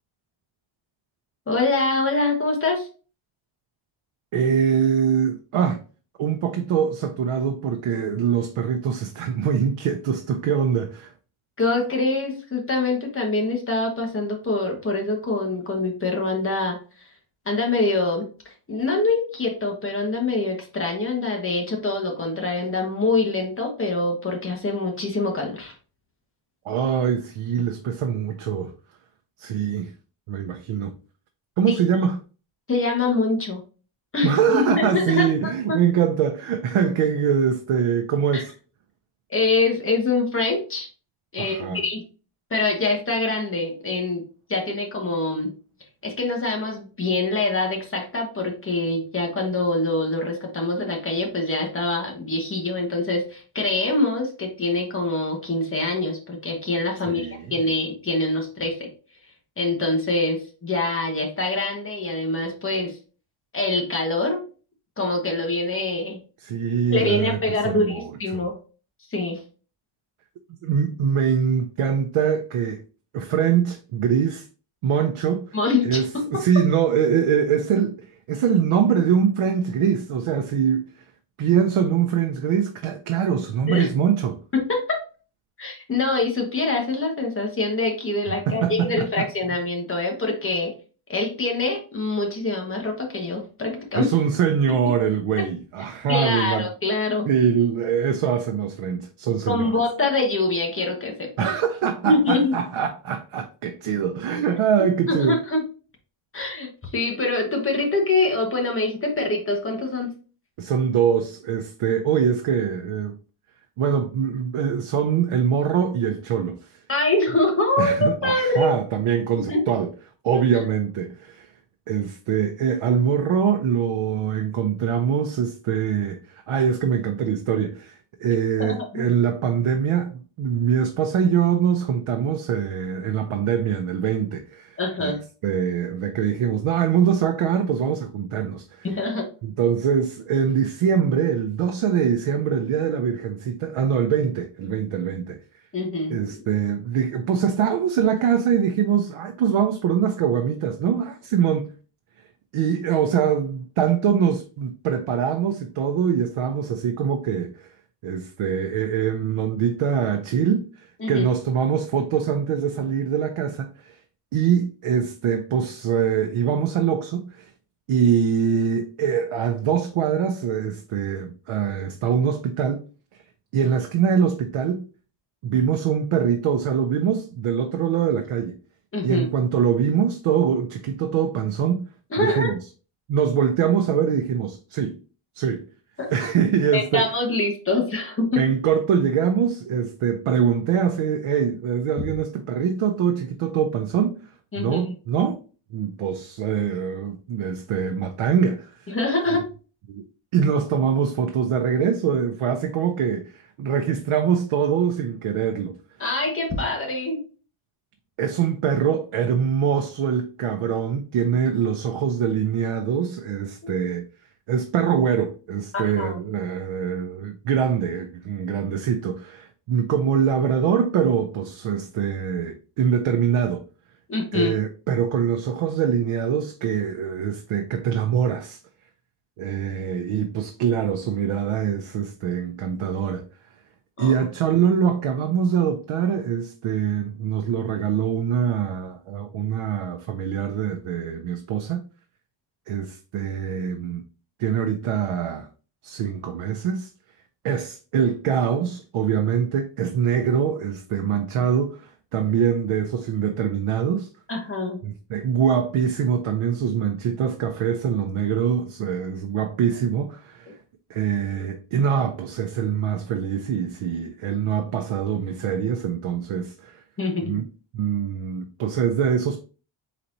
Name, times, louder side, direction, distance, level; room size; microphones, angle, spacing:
voice 1, 1.5-2.9 11.6-16.8 17.4-25.7 31.7-31.8 32.7-33.6 34.1-35.8 38.3-38.4 39.3-40.9 41.3-42.0 42.5-44.2 44.5-45.5 46.0-58.9 59.6-63.0 63.5-64.4 65.0-66.2 66.9-68.6 69.1-69.4 75.5-76.2 83.7-83.9 84.5-85.0 85.6-90.7 91.1-94.1 96.1-97.3 99.5-101.5 102.0-102.5 105.1-105.6 106.3-110.1 116.9-118.7 119.4-119.6 120.3-120.4 128.6-129.0 134.8-135.2 138.8-139.3 145.7-146.4 161.0-161.2 178.9-179.2 182.1-182.5 186.0-186.1 186.7-188.4 194.5-194.9 198.9-199.4 206.0-207.2 213.6-213.8 215.7-216.2 224.1-224.5 234.0-234.2 254.3-254.8 267.0-267.4, left 2 dB, 25° left, 1.2 m, -24 dB
voice 2, 4.3-5.8 6.2-11.1 26.7-28.7 29.4-29.9 30.3-30.9 31.6-32.2 34.2-38.5 41.4-41.8 57.1-57.6 66.4-67.4 67.6-68.4 70.6-72.8 73.1-74.5 74.8-75.6 75.8-80.9 81.4-84.4 88.5-89.3 93.9-96.7 97.3-99.7 101.4-105.4 110.6-113.2 113.8-116.8 117.8-119.9 120.2-121.5 121.9-135.2 135.4-138.9 139.4-145.4 146.1-151.7 152.5-157.7 158.0-160.7 161.1-164.0 164.3-167.5 167.9-172.8 173.5-174.8 175.4-178.6 179.0-181.9 182.2-182.6 183.1-185.0 185.3-185.6 186.1-187.0 188.4-194.2 194.5-195.4 195.7-198.7 199.3-199.4 199.9-200.0 200.3-205.8 208.2-214.1 214.5-223.6 224.3-228.6 229.4-233.3 234.0-241.8 242.7-244.0 244.4-245.5 245.8-246.9 247.4-254.1 254.8-260.5 260.9-266.8 267.2-267.4 267.7-269.4, right 8 dB, 85° right, 0.6 m, -23 dB
4.4 x 4.1 x 2.6 m
wide cardioid pair, 165°, 49 cm